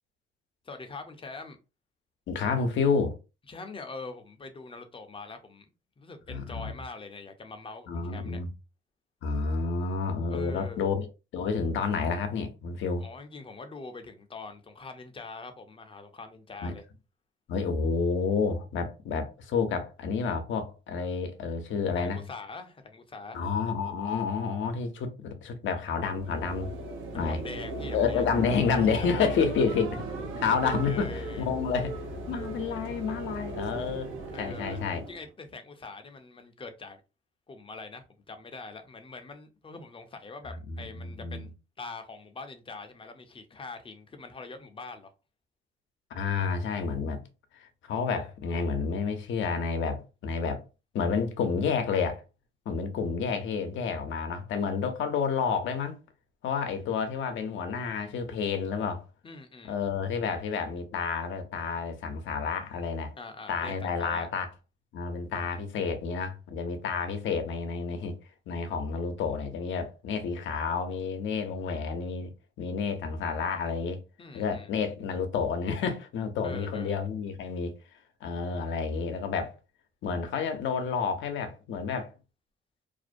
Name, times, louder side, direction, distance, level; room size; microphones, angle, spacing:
voice 1, 0.6-1.6 3.5-5.7 6.0-8.4 10.3-10.9 13.0-16.8 22.0-23.4 27.1-28.2 28.8-29.6 30.8-31.5 34.3-37.0 37.5-45.1 59.2-59.8 63.2-64.3 74.2-74.7 76.4-77.0, left 3 dB, 25° left, 0.5 m, -43 dB
voice 2, 2.3-3.2 6.3-6.7 7.9-8.5 9.2-11.1 11.3-13.0 16.6-16.8 17.5-22.2 23.3-26.7 27.1-27.4 27.9-29.9 30.4-32.0 32.3-35.0 40.7-41.5 46.1-47.2 47.6-50.6 50.9-52.2 52.7-56.0 56.4-59.0 59.6-63.1 63.5-64.5 64.9-68.2 68.5-72.3 72.6-74.0 74.3-77.8 78.2-79.5 80.0-82.1, left 5 dB, 75° left, 0.6 m, -30 dB
sound 1, 25.9-35.3, right 2 dB, 75° right, 0.7 m, -37 dB
2.5 x 2.1 x 2.5 m
cardioid pair, 90°, 20 cm